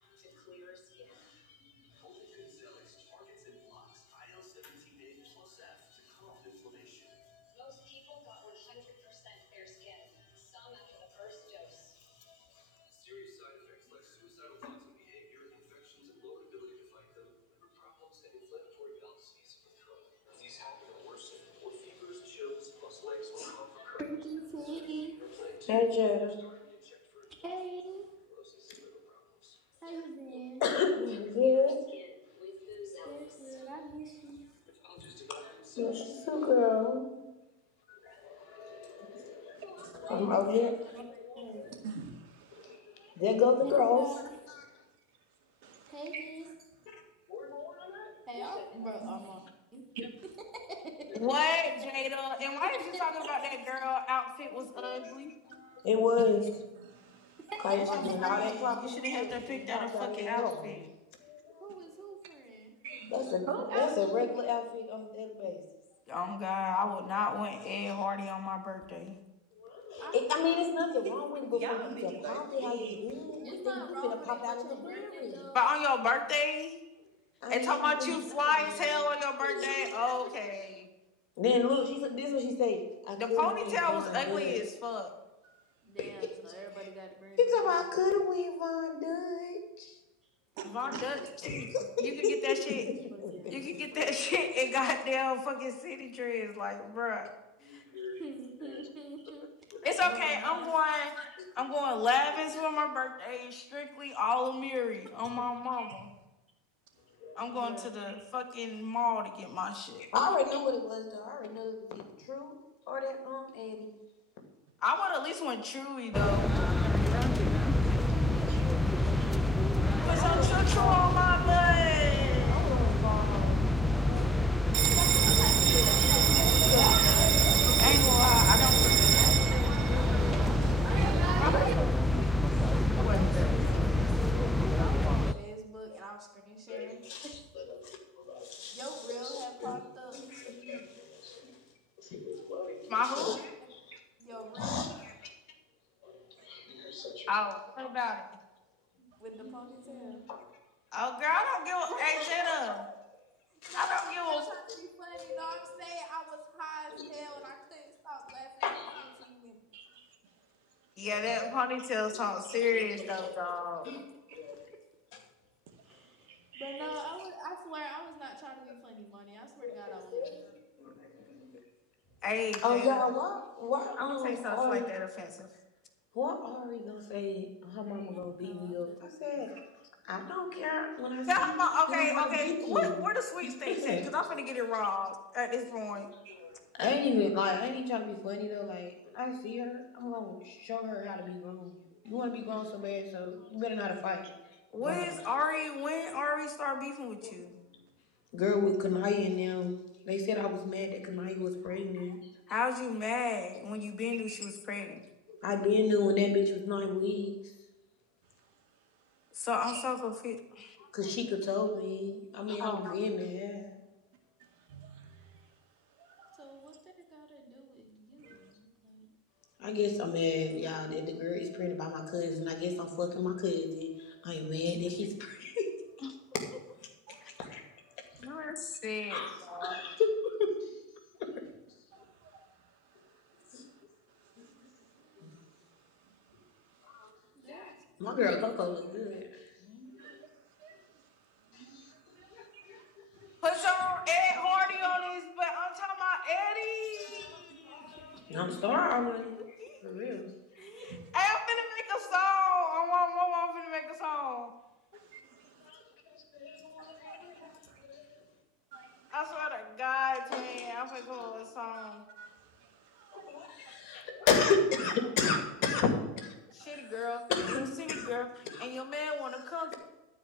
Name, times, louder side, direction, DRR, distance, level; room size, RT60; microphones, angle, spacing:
voice 1, 0.0-1.4 1.8-10.1 10.5-12.4 12.8-14.8 15.1-17.3 17.8-18.1 18.5-19.6 19.9-24.0 25.4-27.3 28.4-28.9 29.4-29.6 29.9-30.0 30.6-33.2 34.8-37.2 37.9-41.8 42.5-44.0 44.5-44.6 46.9-47.0 47.3-48.7 50.0-50.1 51.2-51.3 54.4-55.2 55.4-56.4 57.6-60.8 61.2-61.7 63.1-63.5 63.7-65.6 67.5-68.2 69.6-75.5 77.4-78.1 78.4-79.0 79.4-79.9 81.4-84.6 86.0-86.3 86.8-86.9 87.4-90.0 91.4-92.6 92.8-94.1 94.6-94.7 97.6-98.2 98.6-98.8 99.7-99.8 107.2-107.6 110.1-112.5 112.9-113.9 117.1-117.2 120.0-121.0 122.5-124.6 126.6-127.6 129.0-129.4 129.7-130.8 131.1-131.3 132.1-133.0 133.6-133.8 135.3-135.4 135.9-136.0 136.7-139.7 140.1-141.6 142.0-144.0 144.5-145.1 146.0-147.4 147.8-148.0 149.4-149.5 149.8-150.4 152.2-152.3 153.6-153.9 154.7-154.8 155.1-155.8 156.9-157.0 158.6-159.3 161.0-161.5 162.1-162.3 162.5-162.8 163.8-164.0 164.3-164.6 166.8-167.0 169.6-171.6 172.6-174.9 176.1-179.6 180.0-183.0 183.7-184.4 185.9-194.3 194.8-195.3 196.1-196.2 197.2-197.3 198.3-202.3 205.3-207.5 210.8-213.8 218.3-218.5 219.6-225.7 226.8-227.6 228.0-228.1 229.1-230.8 231.2-231.3 233.5-233.7 234.4-234.5 235.2-235.4 236.8-237.1 237.5-240.2 241.5-243.3 243.5-243.7 244.2-244.7 246.9-249.3 249.8-250.3 256.3-257.5 257.9-258.1 259.3-259.5 260.0-261.5 263.1-266.3 266.7-267.0 267.3-267.6 267.9-268.1 268.4-268.7 269.3-269.5, left 5 dB, 65° left, 6 dB, 2.2 m, -34 dB
voice 2, 24.0-25.2 27.4-28.1 29.8-30.6 33.0-34.6 40.1-40.5 40.9-41.0 41.4-41.8 43.9-44.4 45.9-46.5 48.3-49.4 49.7-49.8 50.5-51.2 52.9-53.3 57.5-58.0 58.4-58.5 61.6-62.7 70.0-70.4 71.0-71.3 73.4-75.8 85.8-87.7 90.6-90.9 91.5-91.6 92.0-92.1 93.1-93.6 98.2-99.5 100.0-100.8 101.9-102.0 107.4-107.9 117.8-119.4 130.8-131.9 133.0-137.5 138.7-140.2 143.3-143.4 144.2-144.9 149.0-150.2 151.9-152.9 153.7-158.5 159.0-159.6 162.6-162.7 163.0-163.5 164.5-164.6 165.8-166.3 166.5-170.5 178.1-179.0 179.3-179.6 194.8-195.2 216.4-219.1 237.3-237.8 247.8-248.0 250.6-250.9, right 2 dB, 20° right, 1 dB, 3.5 m, -44 dB
voice 3, 39.5-40.1 41.8-42.8 45.6-46.3 49.0-49.1 56.2-56.3 56.8-57.7 58.0-58.2 59.0-59.7 62.8-64.3 70.9-71.1 71.5-73.0 73.3-73.5 79.9-80.0 80.3-80.4 81.7-81.8 85.4-85.6 90.6-91.3 97.9-98.1 105.8-106.0 108.1-108.2 118.4-118.7 119.2-119.4 130.0-130.2 144.4-144.7 146.4-146.5 147.0-147.1 159.7-160.4 160.8-160.9 161.3-161.4 162.4-162.6 163.1-163.2 165.7-167.0 186.2-186.6 192.0-192.1 194.2-194.3 204.3-204.4 208.4-208.5 209.0-209.8 214.4-215.6 215.9-216.5 218.2-218.5 224.6-224.9 227.1-227.4 228.1-228.3 231.9-233.8 234.1-237.1 237.7-237.8 239.1-239.2 240.0-243.4 243.8-243.9 247.2-248.0 257.0-257.8 258.7-259.3 261.7-261.9 262.2-263.7 266.6-266.9, right 6 dB, 70° right, 4 dB, 2.0 m, -46 dB
voice 4, 51.2-53.4 53.7-55.3 57.9-58.3 58.8-60.7 66.1-69.2 75.5-76.8 77.5-80.9 83.2-85.1 90.7-91.2 91.4-91.7 92.0-92.1 92.4-92.8 93.5-97.3 97.7-97.8 99.8-106.1 107.3-110.1 114.8-116.6 120.1-122.7 126.3-126.7 127.1-129.7 131.4-131.7 133.0-133.2 142.9-143.3 147.3-148.2 150.9-152.8 153.7-154.4 161.0-163.8 172.2-173.0 174.0-175.5 181.3-186.1 194.7-197.6 202.5-205.0 209.3-210.8 212.5-212.9 226.0-226.1 228.2-229.2 229.5-229.8 243.4-247.8 249.6-249.8 250.6-250.7 251.1-254.5 259.1-262.0 266.7-267.2 267.6-268.3 268.6-269.7, left 5 dB, 35° left, 5 dB, 1.6 m, -32 dB
sound 1, 116.1-135.3, left 1 dB, 5° left, 0.5 m, -27 dB
Bell, 124.7-131.7, right 15 dB, 50° right, 0.5 m, -27 dB
13.0 x 4.8 x 8.1 m, 1.0 s
supercardioid pair, 115°, 0 cm